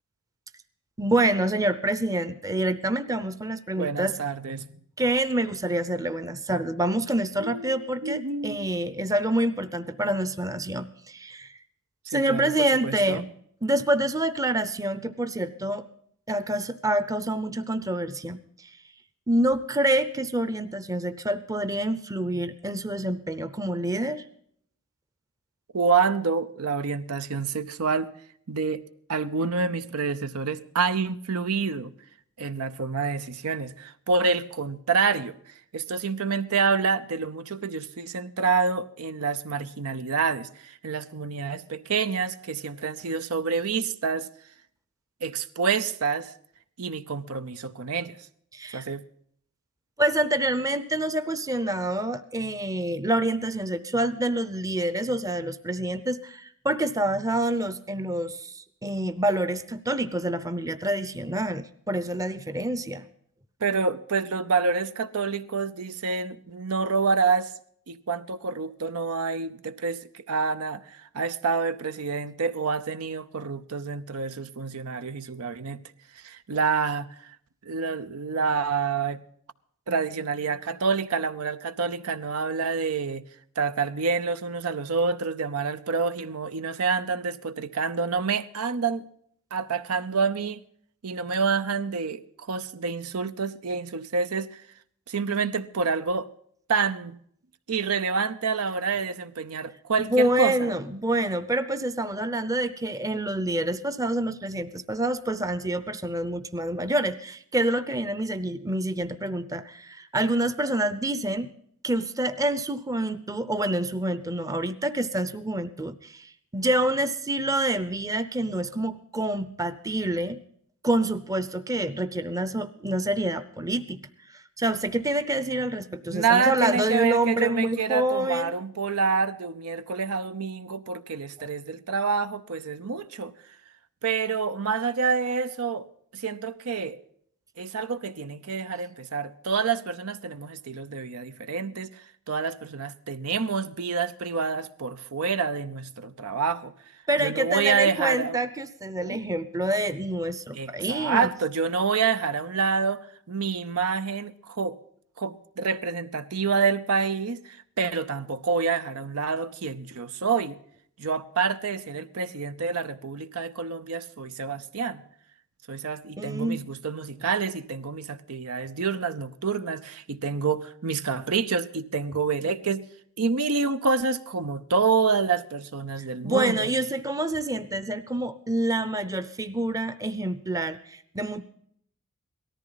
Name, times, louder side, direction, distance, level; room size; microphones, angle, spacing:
voice 1, 1.0-4.2 5.0-11.6 12.1-13.2 13.6-15.9 16.3-18.4 19.3-24.2 48.5-48.8 50.0-63.1 100.0-111.5 111.8-120.4 120.8-124.0 124.3-128.5 131.4-131.5 147.1-151.3 166.2-166.7 176.0-181.4, right 1 dB, 15° right, 0.7 m, -27 dB
voice 2, 3.8-4.8 7.4-8.7 12.1-12.5 12.8-13.2 25.7-28.1 28.5-28.8 29.1-31.9 32.4-35.4 35.7-44.3 45.2-46.3 46.8-48.2 48.7-49.0 63.6-67.5 67.9-75.8 76.2-77.1 77.6-79.2 79.9-83.2 83.6-89.1 89.5-90.6 91.0-94.6 95.1-96.3 96.7-97.2 97.7-100.7 126.1-133.3 134.0-135.9 136.1-137.0 137.6-141.9 142.3-146.7 147.2-148.4 149.0-149.2 150.6-154.8 155.2-160.6 161.0-165.0 165.7-172.9 173.2-176.7, right 5 dB, 80° right, 0.7 m, -27 dB
18.0 x 14.0 x 4.0 m
head